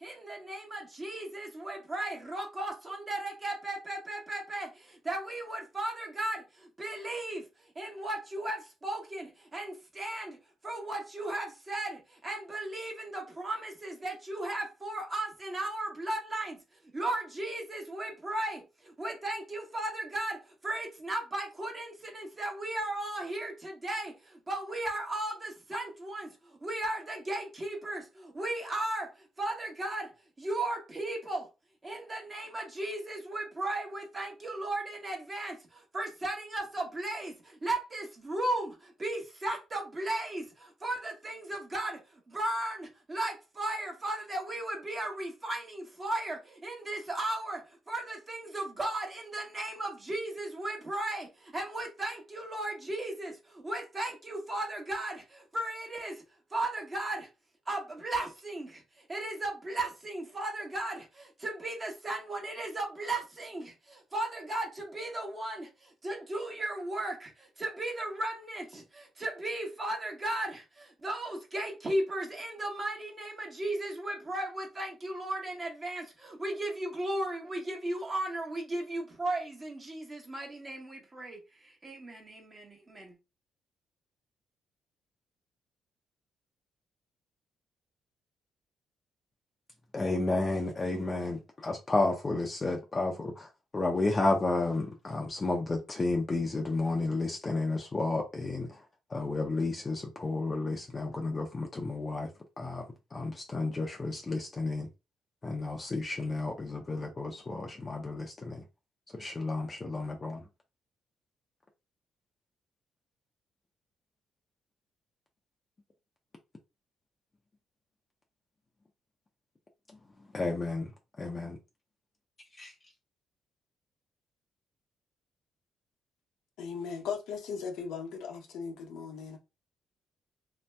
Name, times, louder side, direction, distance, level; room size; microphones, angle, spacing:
voice 1, 0.0-7.4 7.7-10.4 10.6-16.6 16.9-30.1 30.4-31.5 31.8-42.0 42.3-56.2 56.5-57.3 57.7-58.8 59.1-83.2, right 1 dB, 30° right, 1.0 m, -36 dB
voice 2, 89.9-98.8 99.1-102.3 102.6-104.9 105.4-108.6 109.1-110.4 120.3-120.9 121.2-121.6 122.6-122.7, left 2 dB, 30° left, 0.5 m, -32 dB
voice 3, 126.6-129.4, left 6 dB, 85° left, 0.8 m, -38 dB
2.7 x 2.1 x 3.3 m
cardioid pair, 90°, 0 cm